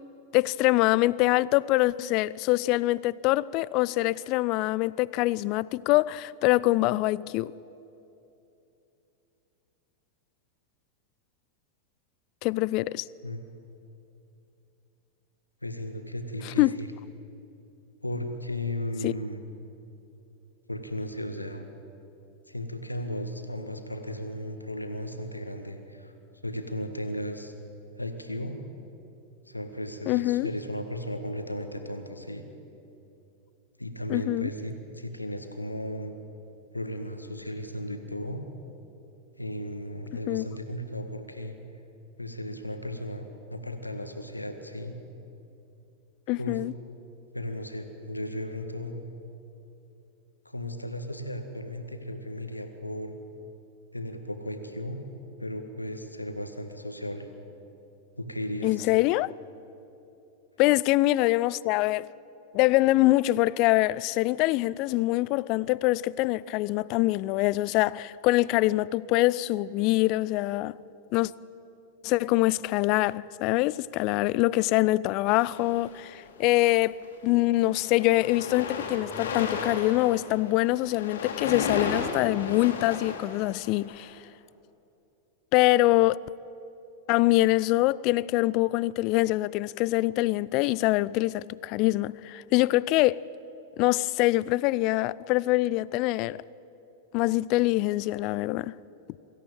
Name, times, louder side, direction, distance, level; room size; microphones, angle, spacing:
voice 1, 0.3-7.5 12.4-13.0 16.4-16.8 19.0-19.1 30.1-30.5 34.1-34.5 40.3-40.5 46.3-46.7 58.6-59.3 60.6-62.1 62.5-70.7 71.1-71.3 72.0-84.2 85.5-86.2 87.1-93.2 93.8-96.4 97.1-98.7, left 19 dB, 40° left, 0.4 m, -24 dB
voice 2, 15.6-16.9 18.0-19.4 20.7-21.7 22.5-26.1 26.4-27.5 28.0-28.6 29.5-32.4 33.8-36.1 36.7-38.4 39.4-41.6 42.2-45.0 46.4-46.6 47.3-48.9 50.5-53.1 53.9-55.0 55.4-57.3 58.2-58.9, left 1 dB, 85° left, 1.8 m, -35 dB
sound 1, 75.3-76.3 77.0-77.3 77.5-84.0, left 5 dB, 60° left, 3.1 m, -34 dB
24.0 x 14.5 x 9.0 m
figure-of-eight pair, 90°, 0 cm